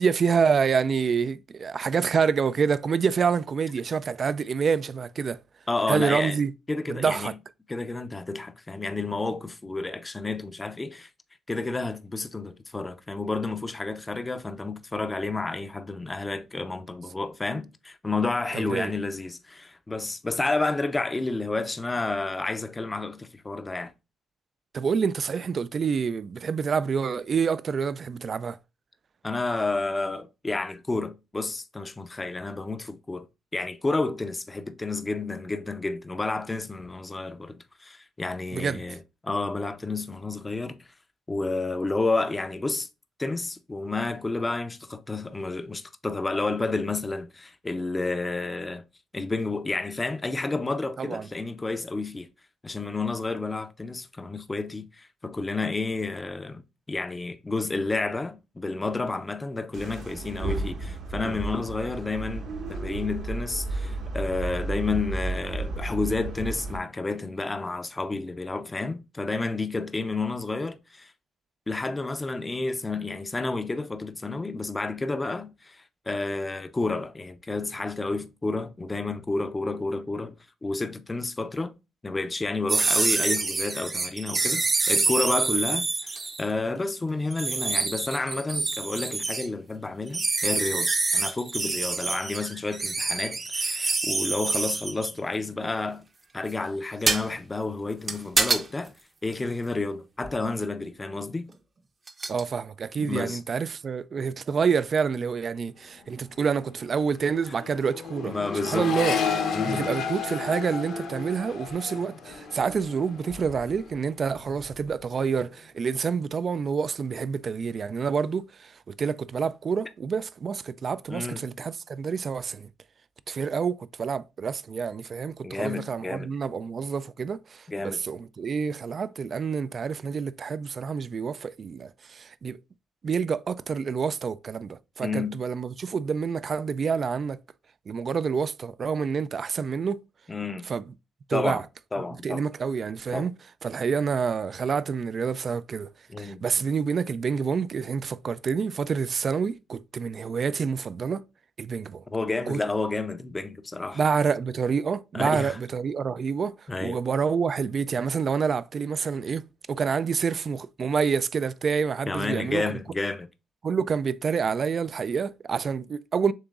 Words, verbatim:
هي فيها يعني حاجات خارجة وكده، كوميديا فعلا، كوميديا شبه بتاعت عادل إمام، شبه كده، اه اه هاني لا يعني رمزي، كده كده يعني بتضحك. كده كده انت هتضحك فاهم، يعني المواقف ورياكشنات ومش عارف ايه، كده كده هتتبسط وانت بتتفرج فاهم، وبرده ما فيهوش حاجات خارجه، فانت ممكن تتفرج عليه مع اي حد من اهلك، مامتك، باباك فاهم. الموضوع طب حلو يعني، رايق. لذيذ. بس بس تعالى بقى نرجع ايه للهوايات، عشان انا عايز اتكلم معاك اكتر في الحوار ده يعني. طب قول لي انت، صحيح انت قلت لي بتحب تلعب رياضة، ايه اكتر رياضة بتحب تلعبها؟ انا يعني الكوره، بص انت مش متخيل انا بموت في الكوره، يعني الكوره والتنس، بحب التنس جدا جدا جدا، وبلعب تنس من وانا صغير برضو بجد؟ يعني. اه بلعب تنس من وانا صغير، و- واللي هو يعني بص تنس وما كل بقى مشتقاتها، مشتقاتها بقى اللي هو البادل مثلا، ال- البينج بو- يعني فاهم اي حاجه بمضرب كده طبعا. تلاقيني كويس قوي فيها، عشان من وانا صغير بلعب تنس، وكمان اخواتي، فكلنا ايه آه، يعني جزء اللعبة بالمضرب عامة ده كلنا كويسين قوي فيه. فأنا من وأنا صغير دايما تمارين التنس، آه، دايما آه، حجوزات تنس مع الكباتن بقى مع أصحابي اللي بيلعبوا فاهم، فدايما دي كانت إيه من وأنا صغير لحد مثلا إيه سنة يعني ثانوي كده، فترة ثانوي. بس بعد كده بقى آه كورة بقى، يعني كانت سحلت قوي في الكورة، ودايما كورة كورة كورة كورة، وسبت التنس فترة، ما بقتش يعني بروح قوي أي حجوزات أو تمارين أو كده، بقت كورة بقى كلها. آه بس ومن هنا لهنا يعني. بس انا عامه بقول لك الحاجه اللي بحب اعملها هي الرياضه، انا افك بالرياضه لو عندي مثلا شويه امتحانات، ولو خلاص خلصت وعايز بقى ارجع للحاجه اللي انا بحبها وهوايتي المفضله وبتاع، هي كده كده رياضه، حتى لو انزل اجري فاهم قصدي. اه فاهمك اكيد، يعني بس انت عارف آه، هي بتتغير فعلا، اللي هو يعني انت بتقول انا كنت في الاول تنس، بعد كده دلوقتي كوره، ما سبحان بالظبط. الله. بتبقى بتموت في الحاجه اللي انت بتعملها، وفي نفس الوقت ساعات الظروف بتفرض عليك ان انت خلاص هتبدا تغير. الانسان بطبعه ان هو اصلا بيحب التغيير، يعني انا برضو قلت لك كنت بلعب كوره وباسكت، لعبت باسكت في امم الاتحاد السكندري سبع سنين. كنت فرقه وكنت بلعب رسم، يعني فاهم، كنت خلاص داخل جامد على مرحله ان جامد انا ابقى موظف وكده. جامد. بس قمت ايه خلعت، لان انت عارف نادي الاتحاد بصراحه مش بيوفق، بيبقى بيلجأ اكتر للواسطه والكلام ده، فكانت امم بقى لما بتشوف قدام منك حد بيعلى عنك لمجرد الواسطه رغم ان انت احسن منه، امم طبعا فبتوجعك طبعا طبعا بتألمك قوي، يعني فاهم. طبعا. فالحقيقه انا خلعت من الرياضه بسبب كده. امم بس بيني وبينك البينج بونج، انت فكرتني فتره الثانوي كنت من هواياتي المفضله البينج بونج. هو جامد، لا كنت هو جامد البنج بصراحه. بعرق بطريقه بعرق ايوه بطريقه رهيبه، ايوه. وبروح البيت يعني مثلا لو انا لعبت لي مثلا ايه، وكان عندي سيرف مخ- مميز كده بتاعي ما حدش كمان بيعمله، كان جامد جامد. كله كان بيتريق عليا الحقيقه، عشان اول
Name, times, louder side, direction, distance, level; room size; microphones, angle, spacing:
voice 1, 0.0-5.4 5.9-6.5 6.9-7.3 18.5-18.9 24.7-28.6 38.5-38.8 51.0-51.3 102.3-108.3 108.7-109.2 109.7-122.7 123.3-132.6 133.0-137.4 137.9-140.0 140.7-140.8 141.3-141.6 142.2-143.3 143.6-145.9 146.2-151.2 151.6-152.0 152.5-152.6 153.9-162.6 163.6-166.3, right 6 dB, 45° right, 0.3 m, -27 dB
voice 2, 5.7-6.4 6.7-7.4 7.7-11.1 11.5-23.9 29.2-33.3 33.5-40.8 41.3-42.9 43.2-48.8 49.1-52.3 52.6-56.6 56.9-71.1 71.7-80.3 80.6-81.7 82.0-86.1 86.4-96.0 96.3-98.9 99.2-101.5 103.0-103.4 108.2-108.9 109.5-109.9 121.1-121.5 125.4-126.3 127.7-128.0 135.0-135.4 140.3-140.7 141.3-141.6 141.9-142.4 143.1-143.3 146.1-146.7 152.1-154.0 155.1-155.6 156.7-157.0 162.1-163.3, left 3 dB, 20° left, 0.6 m, -30 dB
sound 1, 59.7-66.8, right 2 dB, 75° right, 1.5 m, -33 dB
sound 2, 82.7-86.5 87.3-89.5 90.1-95.1 97.1-97.2 98.1-98.6 100.2-100.3 102.1-102.4, right 3 dB, 30° right, 0.7 m, -26 dB
Accelerating revving vroom, 105.9-106.2 106.4-114.0 114.3-114.9, left 6 dB, 75° left, 1.3 m, -32 dB
7.3 x 2.9 x 2.4 m
cardioid pair, 90°, 0 cm